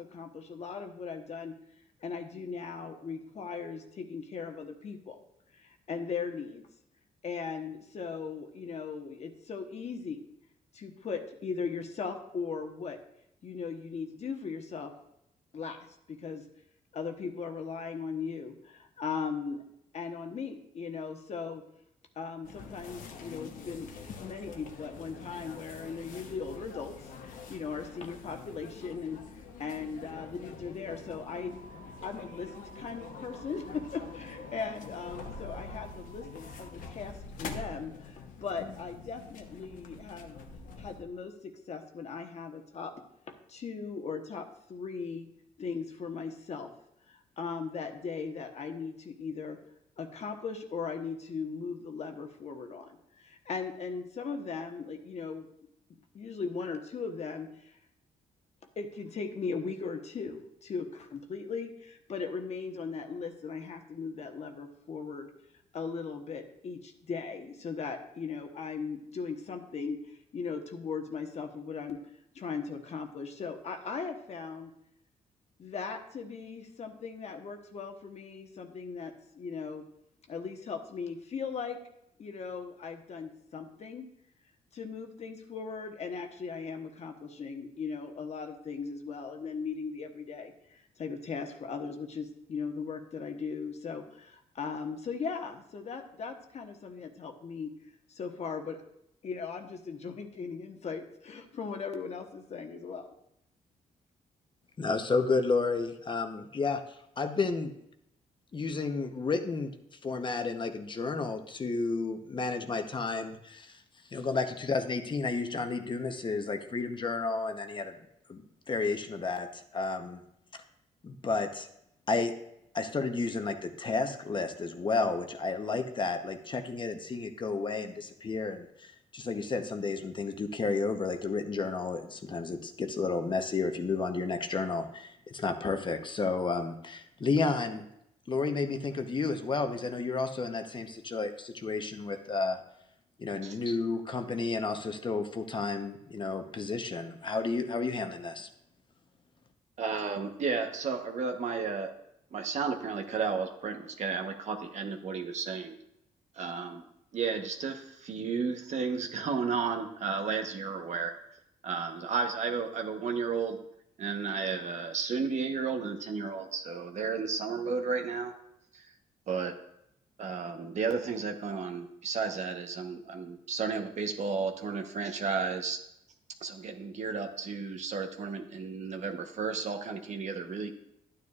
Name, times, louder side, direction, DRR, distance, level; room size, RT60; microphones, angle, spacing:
voice 1, 0.0-1.5 2.0-5.2 5.5-6.7 7.2-10.2 10.7-13.0 13.4-14.9 15.5-16.5 16.9-19.6 19.9-21.6 22.2-23.9 24.2-31.6 32.0-36.3 36.6-40.4 40.8-42.9 43.3-45.3 45.6-46.7 47.1-49.6 50.0-55.5 56.1-57.8 58.8-65.3 65.7-72.0 72.3-74.7 75.6-79.8 80.3-81.8 82.2-84.1 84.7-97.7 98.1-98.8 99.2-103.1, left 5 dB, 55° left, 5 dB, 1.1 m, -38 dB
sound 1, 22.4-41.0, left 4 dB, 80° left, 1.0 m, -45 dB
voice 2, 104.8-106.8 107.2-107.7 108.5-109.7 110.0-113.8 114.1-118.0 118.3-118.4 118.7-120.2 121.0-121.7 122.1-122.3 122.7-137.9 138.3-142.6 143.2-148.5, left 4 dB, 35° left, 7 dB, 0.9 m, -32 dB
voice 3, 149.8-151.9 152.3-155.8 156.3-156.8 157.1-161.1 161.6-163.6 164.0-168.3 168.7-168.9 169.3-169.6 170.2-175.8 176.4-180.7, right 5 dB, 60° right, 5 dB, 1.0 m, -33 dB
11.5 x 9.6 x 2.4 m, 0.78 s
cardioid pair, 95°, 14 cm